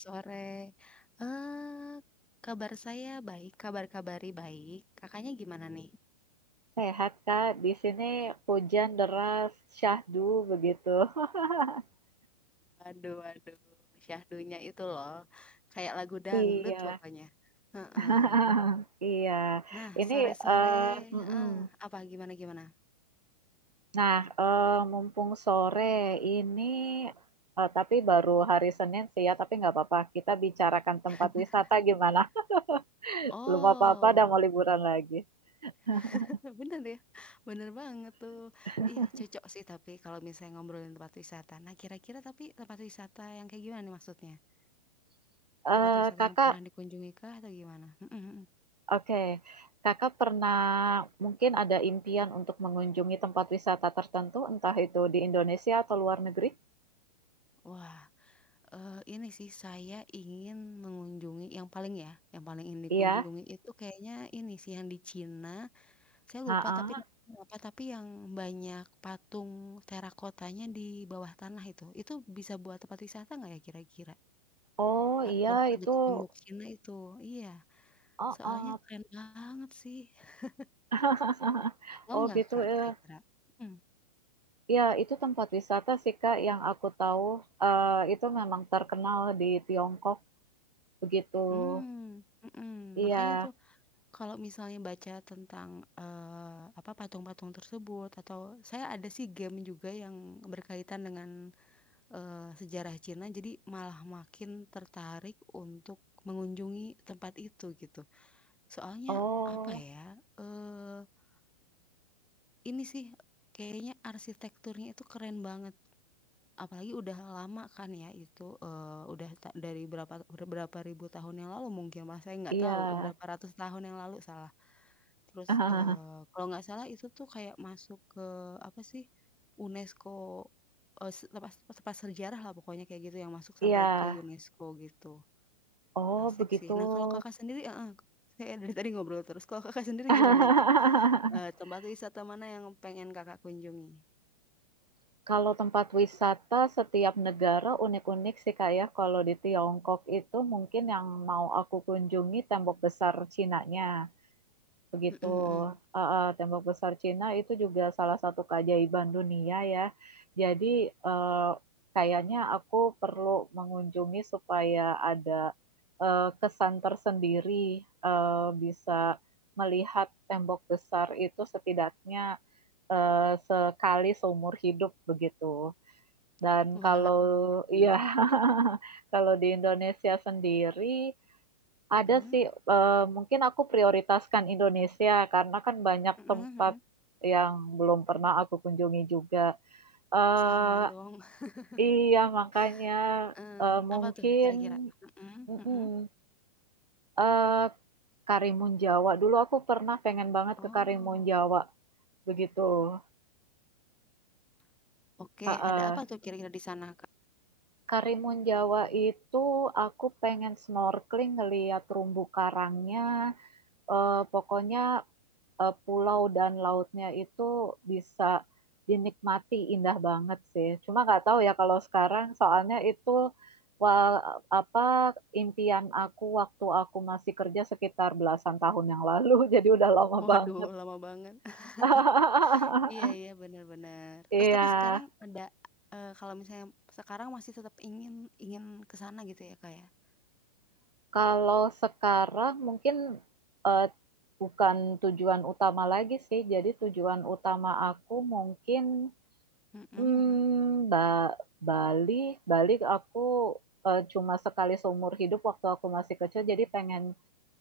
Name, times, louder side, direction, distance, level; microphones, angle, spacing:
voice 1, 0.0-2.0 2.4-6.0 12.8-17.3 17.7-18.5 19.7-22.7 31.1-31.7 33.3-34.4 35.9-44.4 45.7-48.5 57.6-74.2 75.2-80.7 82.1-83.2 83.6-83.8 91.5-93.8 94.1-101.8 102.1-106.0 106.2-111.1 112.6-113.2 113.5-115.8 116.6-125.0 125.3-129.1 129.6-130.5 131.0-135.2 136.2-138.0 138.4-140.7 141.3-144.0 155.1-155.8 176.7-177.1 177.7-177.9 181.9-182.4 186.2-186.8 190.4-191.8 192.5-192.9 193.3-195.9 200.6-201.3 205.2-207.0 230.2-232.0 232.4-235.5 235.9-239.9 249.7-250.4, left 3 dB, 5° left, 1.1 m, -44 dB
voice 2, 6.8-11.8 16.3-17.0 18.0-21.7 23.9-27.1 27.6-35.2 35.6-36.3 38.7-39.2 45.6-46.6 48.9-56.5 62.9-63.2 66.5-67.0 74.8-76.2 78.2-78.8 80.9-82.9 84.7-90.2 91.0-91.8 93.0-93.5 109.1-109.8 122.5-123.1 125.5-126.0 133.6-134.2 136.0-137.2 140.1-141.4 145.3-154.1 154.9-161.6 161.9-165.5 166.0-169.2 169.6-172.4 172.9-175.7 176.4-181.1 181.9-186.7 187.2-189.6 190.1-190.9 191.8-193.3 193.6-194.9 195.5-196.1 197.2-197.7 198.3-201.7 202.3-203.0 205.5-206.0 207.9-213.3 213.9-215.0 215.6-218.4 218.9-223.3 223.8-230.7 231.8-233.2 234.3-235.0 241.1-243.2 243.6-243.9 244.4-249.1 250.0-253.6 253.8-257.1, right 5 dB, 80° right, 0.6 m, -28 dB
figure-of-eight pair, 110°, 21 cm